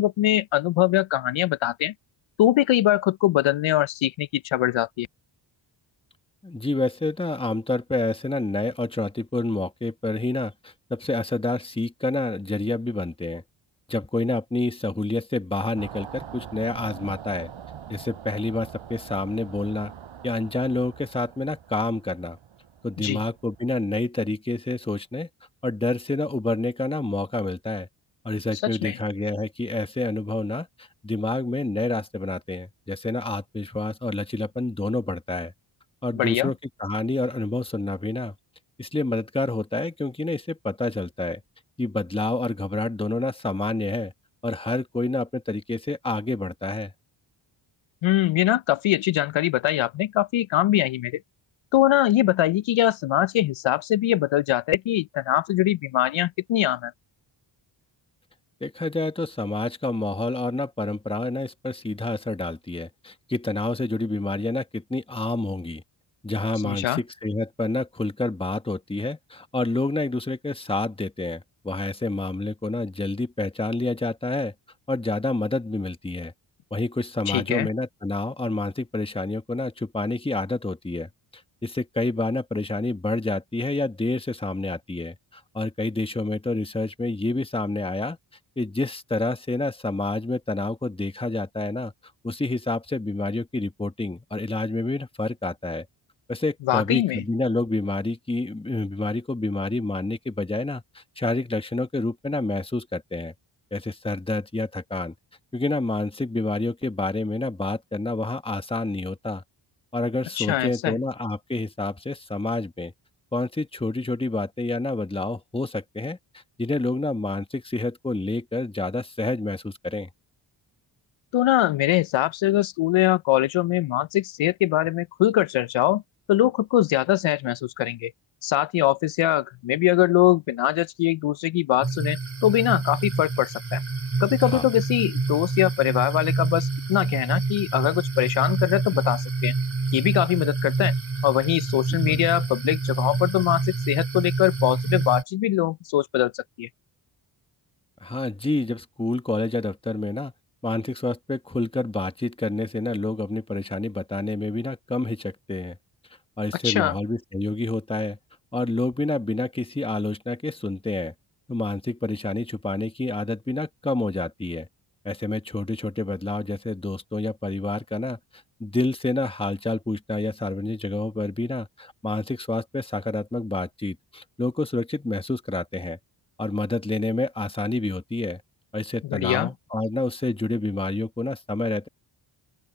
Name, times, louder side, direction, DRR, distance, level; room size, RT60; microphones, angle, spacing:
voice 1, 0.0-1.9 2.4-5.1 23.0-23.2 28.5-29.0 36.2-36.5 48.0-51.2 51.7-56.9 66.6-67.0 77.3-77.7 96.7-97.2 110.3-111.0 121.3-126.0 126.3-128.1 128.4-133.8 134.2-139.5 139.9-140.9 141.2-146.7 156.6-156.9 179.1-179.5, left 14 dB, 70° left, 0.6 m, -22 dB
voice 2, 6.4-13.4 13.9-17.5 17.9-19.9 20.2-22.4 22.8-25.3 25.6-27.9 28.2-35.5 36.0-38.3 38.8-41.4 41.8-44.1 44.4-46.9 58.6-65.8 66.2-74.5 74.9-76.3 76.7-88.2 88.6-91.9 92.2-95.9 96.3-103.3 103.7-105.1 105.5-109.4 109.9-112.9 113.3-120.1 134.4-134.7 142.1-142.2 148.0-150.3 150.6-155.8 156.4-158.2 158.5-161.1 161.5-164.7 165.0-176.0 176.4-178.4 178.7-181.9, left 2 dB, 10° left, 1.3 m, -28 dB
sound 1, 15.7-23.7, right 9 dB, 75° right, 6.6 m, -43 dB
sound 2, 131.8-145.2, right 3 dB, 30° right, 3.2 m, -27 dB
open air
cardioid pair, 110°, 48 cm